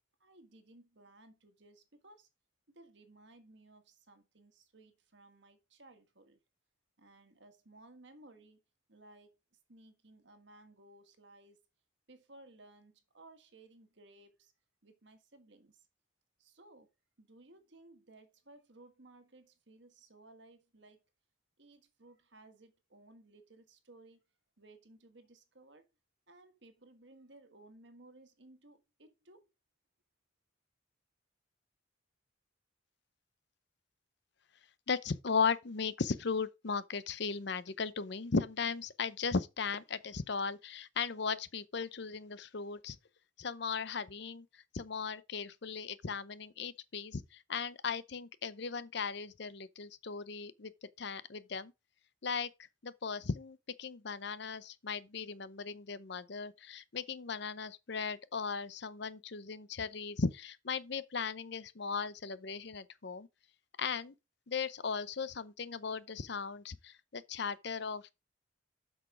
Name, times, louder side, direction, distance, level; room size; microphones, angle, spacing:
voice 1, 0.2-2.3 2.7-6.4 7.0-8.6 8.9-9.3 9.7-11.6 12.1-14.5 14.8-15.9 16.4-16.9 17.2-21.0 21.6-24.2 24.6-25.9 26.3-29.5, right 2 dB, 60° right, 1.6 m, -59 dB
voice 2, 34.9-43.0 43.4-50.7 51.0-51.7 52.2-52.5 52.8-63.3 63.8-64.1 64.5-68.1, left 5 dB, 55° left, 0.6 m, -37 dB
7.9 x 6.2 x 4.9 m
head